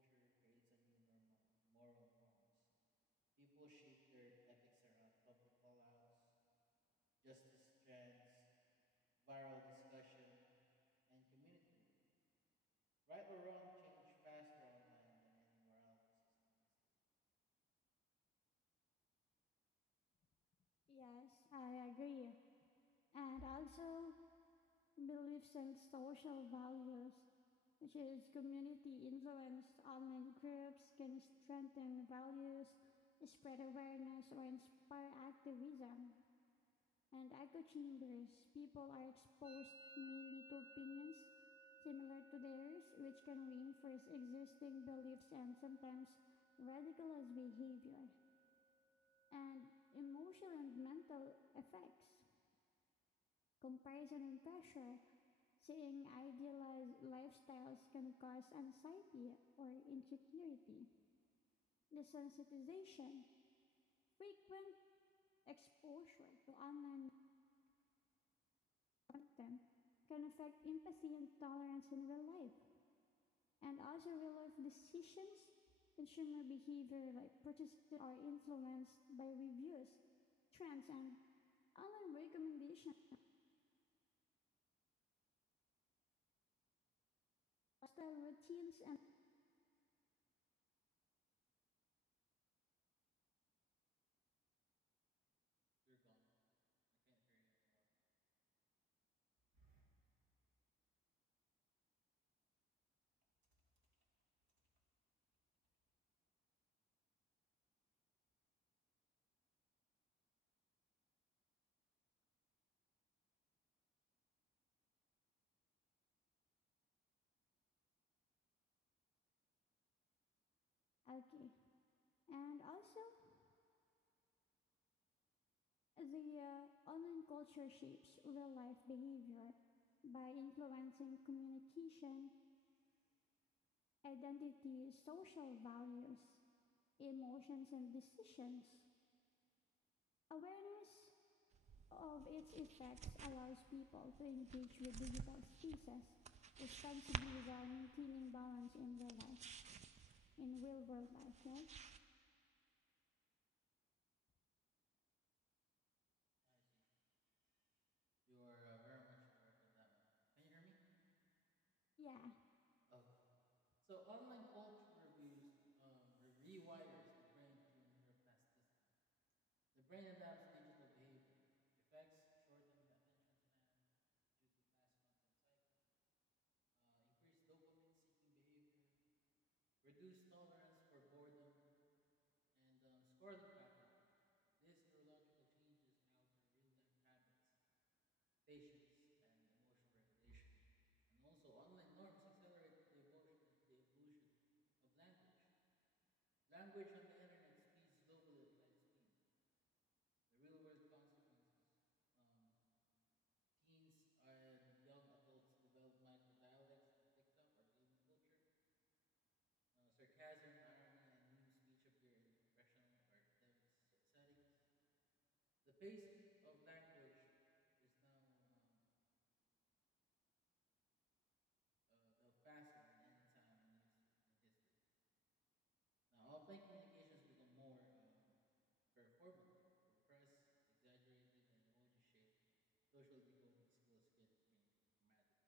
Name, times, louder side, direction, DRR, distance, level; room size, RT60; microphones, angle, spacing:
voice 1, 0.0-1.4 1.7-2.7 3.4-6.3 7.2-8.5 9.2-10.5 11.1-11.9 13.1-16.0 95.9-96.3 97.1-97.8 99.5-99.9 156.4-156.9 158.3-160.0 160.4-160.8 162.9-163.0 163.9-168.6 169.7-171.4 171.9-173.2 173.5-173.7 174.7-174.9 175.4-175.6 176.8-178.9 179.8-181.7 182.5-183.9 184.6-187.3 188.5-190.5 191.1-194.3 194.8-195.5 196.5-199.1 200.3-201.4 202.1-202.5 203.6-206.8 207.2-208.4 209.7-213.6 214.1-214.5 215.6-216.1 216.4-217.3 217.8-218.8 221.9-223.9 224.3-224.5 226.1-228.4 229.0-230.5 230.8-232.3 232.9-234.6 235.0-235.2, right 1 dB, 65° right, -2 dB, 2.8 m, -66 dB
voice 2, 20.9-22.3 23.1-24.1 25.0-27.2 27.8-32.9 33.2-36.2 37.1-41.3 41.8-48.2 49.3-52.2 53.6-55.1 55.6-60.9 61.9-63.2 64.2-64.7 65.5-67.1 69.1-69.6 70.1-72.5 73.6-75.5 76.0-80.0 80.5-81.2 81.7-82.9 87.8-89.0 121.0-121.5 122.3-123.3 126.0-129.5 130.0-132.3 134.0-136.4 137.0-138.9 140.3-141.1 141.9-146.1 146.6-149.4 150.4-151.7 162.0-162.4, left 6 dB, 30° left, 5 dB, 0.5 m, -54 dB
Musical instrument, 39.4-47.1 47.3-47.9 48.2-48.8 49.0-51.1, right 2 dB, 80° right, 2.2 m, -66 dB
sound 1, 141.5-152.0, right 6 dB, 35° right, 0.5 m, -56 dB
18.5 x 11.5 x 4.4 m, 2.6 s
cardioid pair, 90°, 20 cm